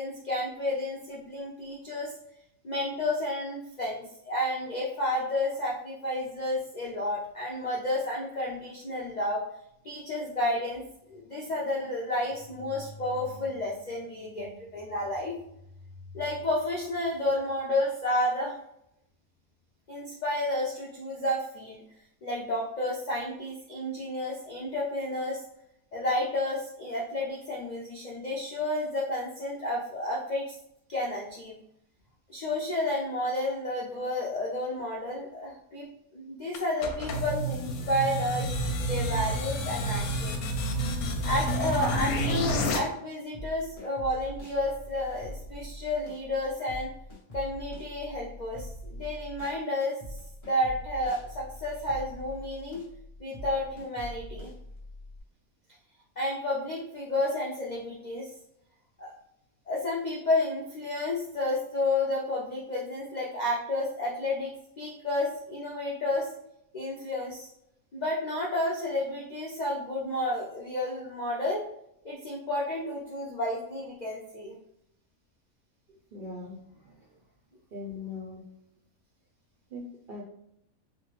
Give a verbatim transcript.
grandparents, sibling, teachers, mentors, and friends. And a father sacrifices a lot, and mother's unconditional love teaches guidance. These are the life's most powerful lesson we get in our life. Like professional role models are inspire us to choose our field, like doctors, scientists, engineers, entrepreneurs, writers, in athletics, and musicians. They show us the constant of effects can achieve. Social and moral uh, role, uh, role model. Uh, peop- these are the people who inspire us in their values and actions. Act, uh, activists, acquisitors, uh, volunteers, uh, spiritual leaders, and community helpers. They remind us that uh, success has no meaning without humanity. And public figures and celebrities. Uh, Some people influence us through the public presence, like actors, athletics, speakers, innovators, influence. But not all celebrities are good mo- real model. It's important to choose wisely. We can see. Yeah. Then uh, next, I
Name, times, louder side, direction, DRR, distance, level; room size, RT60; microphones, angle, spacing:
voice 1, 0.0-2.1 2.6-9.4 9.8-10.8 11.1-15.3 16.1-18.5 19.9-21.8 22.2-25.4 25.9-30.6 30.9-31.5 32.3-35.9 36.1-40.4 41.2-46.9 47.3-50.0 50.5-52.8 53.2-54.5 56.2-58.3 59.0-59.1 59.7-66.3 66.7-67.5 67.9-71.6 72.0-74.6, left 1 dB, 60° left, -4 dB, 0.4 m, -31 dB
sound 1, 36.5-42.8, equal, 90° left, 1.1 m, -29 dB
squashed drums mgreel, 43.3-49.6 50.0-55.2, equal, 25° left, 0.7 m, -43 dB
voice 2, 76.1-77.1 77.7-78.4 79.7-80.2, left 3 dB, 60° right, -4 dB, 0.5 m, -41 dB
3.5 x 2.1 x 3.1 m, 0.77 s
omnidirectional pair, 1.5 m